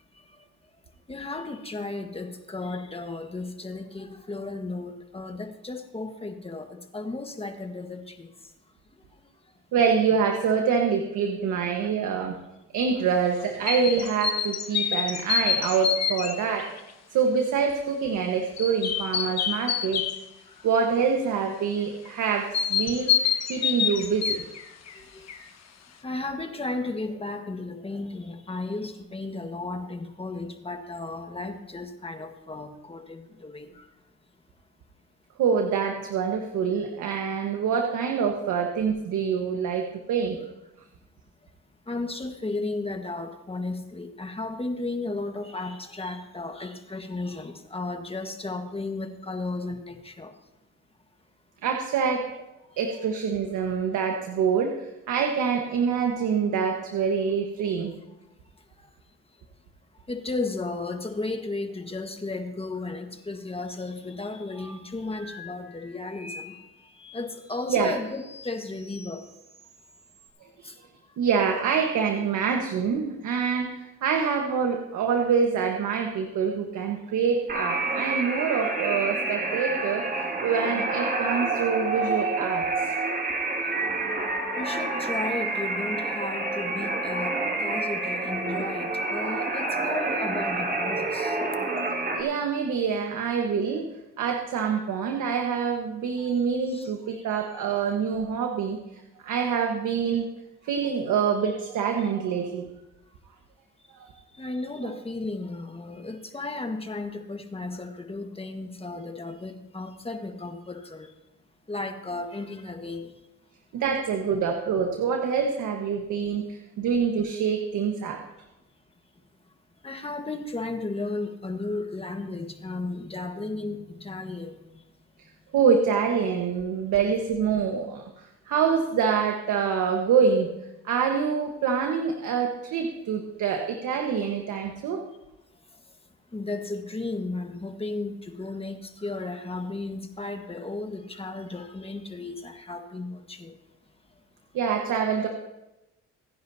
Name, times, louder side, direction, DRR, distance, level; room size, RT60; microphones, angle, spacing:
voice 1, 1.1-8.3 9.2-9.3 11.5-11.6 18.9-19.0 19.2-19.4 20.5-20.7 24.9-25.3 26.0-33.9 41.9-50.3 56.2-56.3 60.1-66.5 67.1-69.2 70.6-70.8 84.6-91.4 96.2-96.3 96.7-96.9 97.5-97.6 104.4-111.1 111.7-113.1 119.8-124.8 136.3-143.5, left 2 dB, 20° left, 6 dB, 1.6 m, -34 dB
voice 2, 9.7-12.4 12.7-16.7 17.1-20.0 20.6-23.1 23.5-24.4 35.4-40.4 51.6-52.3 52.8-57.9 67.7-67.9 70.6-70.7 71.2-80.0 80.4-82.9 92.1-93.9 94.2-98.8 99.2-100.3 100.6-102.7 104.0-104.1 113.7-118.2 125.5-128.0 128.5-130.5 130.8-135.0 144.5-145.3, right 6 dB, 80° right, 3 dB, 1.5 m, -25 dB
sound 1, 13.7-16.8 18.6-20.2 22.5-24.9 25.3-25.4, left 7 dB, 60° left, 1.4 m, -26 dB
sound 2, 64.5-70.3, left 2 dB, 5° right, 5.5 m, -48 dB
sound 3, 77.5-92.2, right 3 dB, 30° right, 2.4 m, -28 dB
26.0 x 10.5 x 2.8 m, 0.95 s
cardioid pair, 90°, 30 cm